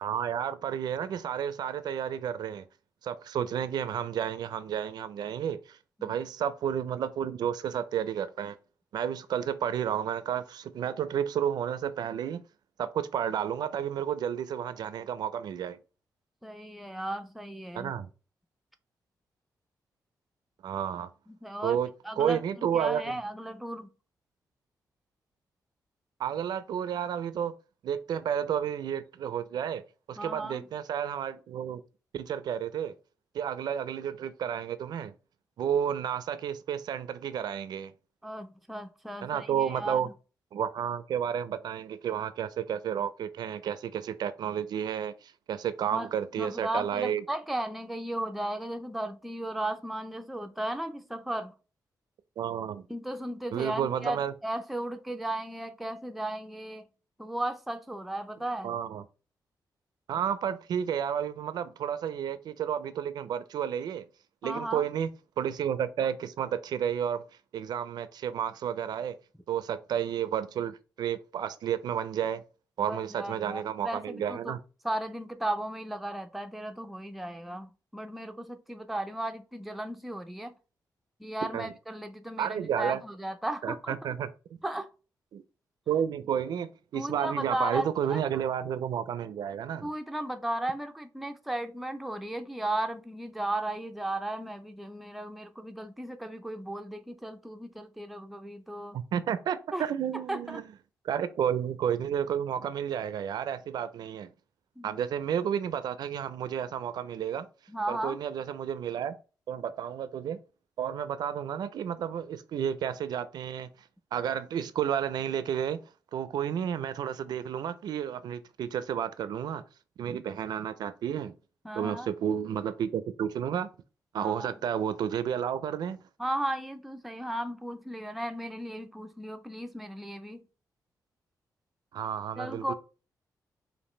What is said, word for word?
हाँ यार, पर ये है ना कि सारे सारे तैयारी कर रहे हैं। सब सोच रहे हैं कि हम हम जाएंगे, हम जाएंगे, हम जाएंगे। तो भाई सब पूरी मतलब पूरी जोश के साथ तैयारी कर रहे हैं। मैं भी कल से पढ़ ही रहा हूँ। मैंने कहा मैं तो ट्रिप शुरू होने से पहले ही सब कुछ पढ़ डालूंगा, ताकि मेरे को जल्दी से वहां जाने का मौका मिल जाए। सही है यार, सही है। है ना। हाँ। और तो फिर अगला कोई नहीं, टूर तू क्या है, अगर अगला टूर? अगला टूर यार अभी तो देखते हैं। पहले तो अभी ये ट्र- हो जाए, उसके हाँ बाद हाँ। देखते हैं। शायद हमारे वो टीचर कह रहे थे कि अगला अगली जो ट्रिप कराएंगे तुम्हें, वो नासा के स्पेस सेंटर की कराएंगे। अच्छा अच्छा, है ना। सही तो है यार। मतलब वहाँ के बारे में बताएंगे कि वहाँ कैसे कैसे रॉकेट हैं, कैसी कैसी टेक्नोलॉजी है, कैसे काम करती है मतलब यार तेरा पता सैटेलाइट। है, कहने का ये हो जाएगा जैसे धरती और आसमान जैसे होता है ना कि सफर। हाँ हम तो सुनते थे यार बिल्कुल। कि मतलब यार मैं ऐसे उड़ के जाएंगे या कैसे जाएंगे, तो वो आज सच हो रहा है, पता है। हाँ हाँ, पर ठीक है यार। अभी मतलब थोड़ा सा ये है कि चलो अभी तो लेकिन वर्चुअल है ये। हाँ लेकिन कोई हाँ। नहीं, थोड़ी सी हो सकता है किस्मत अच्छी रही और एग्जाम में अच्छे मार्क्स वगैरह आए, तो हो सकता है ये वर्चुअल ट्रिप असलियत में बन जाए और मुझे बन सच में जाएगा जाने यार, का मौका वैसे मिल भी जाए। तू है तो ना। सारे दिन किताबों में ही लगा रहता है, तेरा तो हो ही जाएगा। बट मेरे को सच्ची बता रही हूँ, आज इतनी जलन सी हो रही है कि यार मैं भी कर लेती तो मेरा अरे भी ज्यादा शायद हो जाता। कोई नहीं, कोई नहीं। तू इस बार इतना नहीं जा बता पा रहा रही है, तो कोई भी नहीं, अगले बार तेरे को मौका मिल जाएगा ना। तू इतना बता रहा है, मेरे को इतने एक्साइटमेंट हो रही है कि यार ये जा रहा है, ये जा रहा है, मैं भी ज- मेरा मेरे को भी गलती से कभी कोई बोल दे कि चल तू भी चल, तेरा कभी तो। अरे कोई नहीं, कोई नहीं, तेरे को भी मौका मिल जाएगा यार, ऐसी बात नहीं है। अब जैसे मेरे को भी नहीं पता था कि हम मुझे ऐसा मौका मिलेगा। हाँ पर कोई हाँ। नहीं, अब जैसे मुझे मिला है तो मैं बताऊंगा तुझे। और मैं बता दूंगा ना कि मतलब इस ये कैसे जाते हैं। अगर स्कूल वाले नहीं लेके गए तो कोई नहीं है, मैं थोड़ा सा देख लूंगा कि अपनी टीचर से बात कर लूंगा कि मेरी बहन आना चाहती है। हाँ तो मैं उससे हाँ। पूछ मतलब टीचर से पूछ लूंगा। हाँ, हो हाँ सकता है वो तुझे भी अलाउ कर दें। हाँ हाँ, ये तू सही, हाँ पूछ लियो ना यार, मेरे लिए भी पूछ लियो प्लीज, मेरे लिए भी। हाँ हाँ, मैं चल को बिल्कुल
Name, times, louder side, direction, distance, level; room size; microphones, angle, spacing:
voice 1, 0.0-2.7 3.0-8.6 8.9-12.4 12.8-15.8 17.7-18.1 20.6-21.1 21.6-21.9 22.2-23.2 26.2-27.5 27.8-29.8 30.1-31.8 32.1-32.9 33.3-35.1 35.6-37.9 39.2-40.1 40.5-47.2 52.4-52.9 53.5-54.3 58.6-59.0 60.1-64.1 64.4-65.1 65.4-67.2 67.5-69.2 69.5-72.4 72.8-74.6 81.5-81.7 82.4-83.0 83.6-84.3 85.3-85.4 85.9-89.9 98.9-100.7 101.0-104.3 104.8-107.5 107.9-109.2 109.5-110.4 110.8-113.7 114.1-115.8 116.1-119.6 120.0-121.3 121.7-123.7 124.1-126.0 131.9-132.7, right 9 dB, 75° right, 0.4 m, -31 dB
voice 2, 16.4-17.9 21.3-21.8 22.1-23.9 30.2-30.7 38.2-40.1 45.9-46.1 46.3-51.5 52.9-56.9 57.2-58.7 64.4-64.9 72.9-74.5 74.8-80.5 81.2-84.2 84.6-84.9 86.9-88.2 89.8-99.0 99.7-99.9 100.1-100.6 104.8-105.0 107.7-108.2 121.6-122.1 124.2-124.5 126.2-130.4 132.4-132.7, right 1 dB, ahead, 0.4 m, -35 dB
5.0 x 2.5 x 3.1 m
wide cardioid pair, 140°, 7 cm